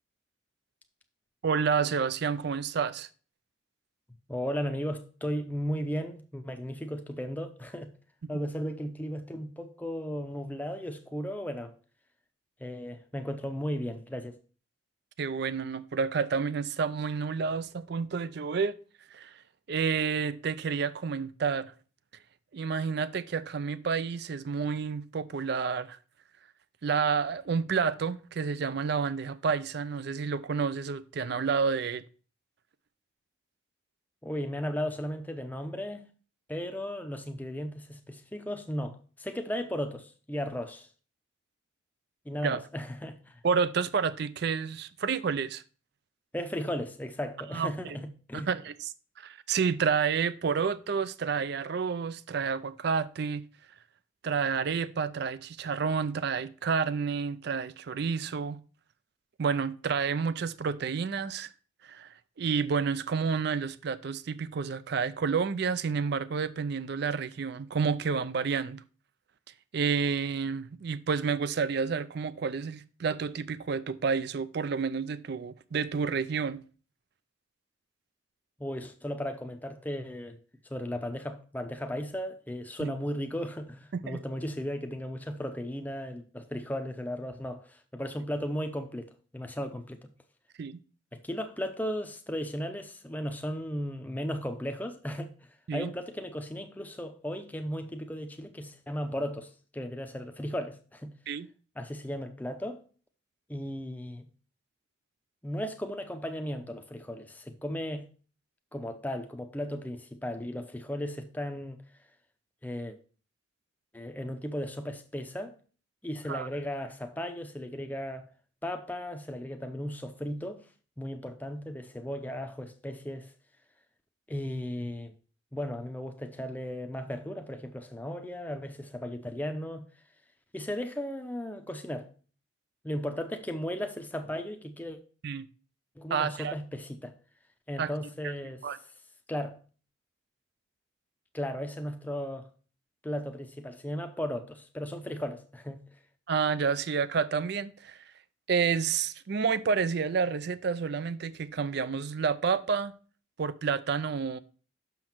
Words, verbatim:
Hola Sebastián, ¿cómo estás? Hola, mi amigo, estoy muy bien, magnífico, estupendo. A pesar de que el clima esté un poco nublado y oscuro, bueno, eh, me encuentro muy bien, gracias. Qué bueno, no, por acá también está muy nublado, está a punto de llover. Eh, te quería comentar, imagínate que acá en mi país es muy popular la, un plato que se llama la bandeja paisa, no sé si lo conoces o te han hablado de él. Uy, me han hablado solamente de nombre, pero los ingredientes específicos no. Sé que trae porotos y arroz y nada más. Ya, porotos para ti que es frijoles. Es frijoles, exacto. Ah, ok. Es- Sí, trae porotos, trae arroz, trae aguacate. Trae arepa, trae chicharrón, trae carne, trae chorizo. Bueno, trae muchas proteínas y bueno, es como uno de los platos típicos acá de Colombia. Sin embargo, dependiendo de la región, como que van variando. Eh, y pues me gustaría saber como cuál es el plato típico de tu país o por lo menos de tu, de tu región. Uy, solo para comentarte sobre la bandeja, bandeja paisa, eh, suena muy rico. Me gusta mucho esa idea de que tenga muchas proteínas, el- los frijoles, el arroz. No, me parece un plato muy completo, demasiado completo. Sí, Aquí los platos tradicionales, bueno, son menos complejos. Hay un sí. plato que me cociné incluso hoy que es muy típico de Chile que se llama porotos, que vendría a ser frijoles. Sí. Así se llama el plato. Y no es como un acompañamiento los frijoles, se come como tal, como plato principal. Y los frijoles están eh, eh, en un tipo de sopa espesa y se le Ah, agrega zapallo, se le agrega papa, se le agrega también un sofrito muy importante de cebolla, ajo, especies. Y bueno, a mí me gusta echarle más verduras, por ejemplo, zanahoria, a veces zapallo italiano, y se deja cocinar. Lo importante es que muelas el zapallo y que quede sí. como una Ah, sí, sopa espesita. aquí queda igual. Entonces, claro, claro, ese es nuestro plato principal. Se llama porotos, pero son frijoles. Ah, ya sí, acá también. Es muy parecida a la receta, solamente que cambiamos la papa por plátano,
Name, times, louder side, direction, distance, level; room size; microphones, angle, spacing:
voice 1, 1.4-3.1 15.2-18.7 19.1-19.3 19.7-21.7 22.5-26.0 26.8-32.0 42.4-42.6 43.4-45.6 47.5-48.0 48.3-48.9 49.2-53.4 54.2-58.6 59.4-61.5 61.8-62.1 62.4-68.8 69.7-76.6 82.8-82.9 83.9-84.2 90.6-90.8 95.7-95.9 101.3-101.5 116.3-116.5 135.2-135.4 136.1-136.5 137.8-137.9 138.2-138.3 138.6-138.8 146.3-148.0 148.5-152.9 153.4-154.4, right 5 dB, 55° right, 0.4 m, -29 dB
voice 2, 4.3-7.9 8.3-11.7 12.6-14.4 34.2-36.1 36.5-40.9 42.2-43.4 46.3-48.5 78.6-80.4 80.7-90.1 91.1-95.3 95.7-101.1 101.8-102.8 103.5-104.3 105.4-108.1 108.7-111.8 112.6-113.0 113.9-115.5 116.0-118.3 118.6-120.6 121.0-123.3 124.3-125.1 125.5-129.8 130.5-132.1 132.8-135.0 136.0-137.1 137.7-138.6 139.3-139.6 141.3-142.5 143.0-145.8, equal, 10° left, 0.6 m, -35 dB
6.2 x 5.8 x 4.4 m
head